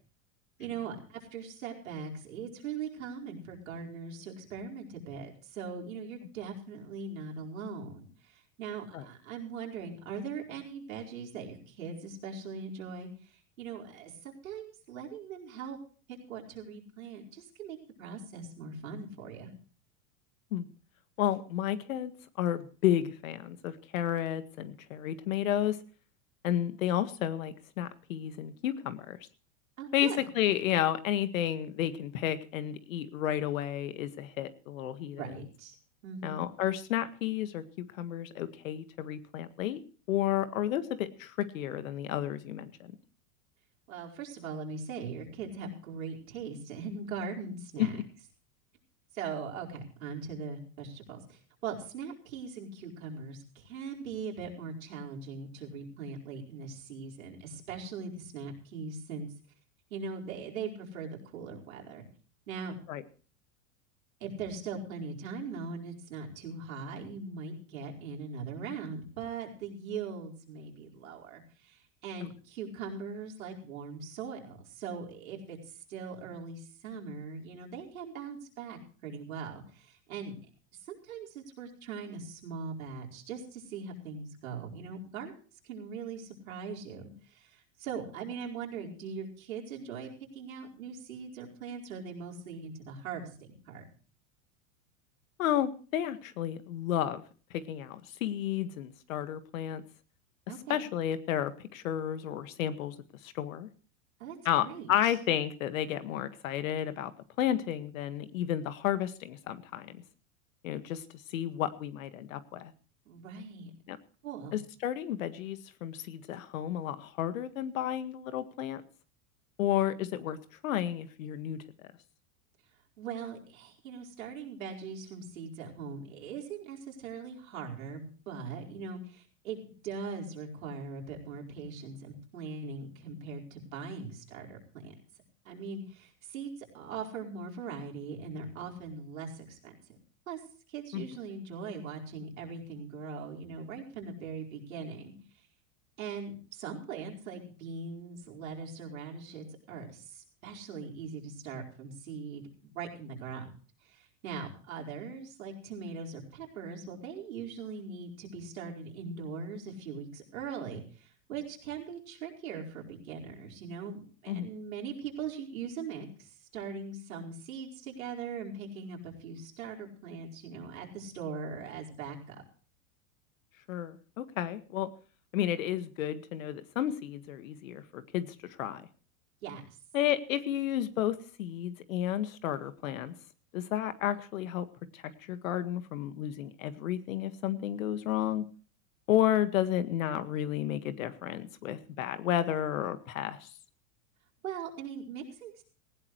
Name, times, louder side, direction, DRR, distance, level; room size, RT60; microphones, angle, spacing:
voice 1, 0.6-15.8 16.1-19.5 29.8-30.2 35.2-35.8 36.0-36.4 43.9-47.9 49.1-59.3 59.9-62.1 62.5-62.7 64.2-75.6 75.9-80.4 80.9-85.3 85.6-90.1 90.3-93.8 100.5-100.8 104.2-105.1 113.0-113.7 114.2-114.5 123.0-134.9 135.4-140.0 140.3-140.4 140.7-145.1 146.0-152.4 152.7-153.5 153.8-172.4 179.4-179.6 194.4-195.6, right 5 dB, 85° right, -1 dB, 4.9 m, -41 dB
voice 2, 21.2-22.1 22.4-25.8 26.4-29.2 29.9-35.5 36.2-39.8 40.1-42.9 47.8-48.0 62.9-63.0 95.4-97.2 97.5-99.8 100.7-103.0 103.2-103.7 104.5-107.1 107.4-110.0 110.6-111.0 111.3-112.7 113.9-114.0 114.5-118.8 119.6-120.4 120.6-121.6 140.9-141.0 164.3-164.5 173.7-174.9 175.3-178.8 179.9-183.1 183.5-184.7 184.9-188.4 189.1-193.5, left 11 dB, 75° left, 11 dB, 1.8 m, -32 dB
18.5 x 16.0 x 3.1 m, 0.40 s
hypercardioid pair, 110°, 40 cm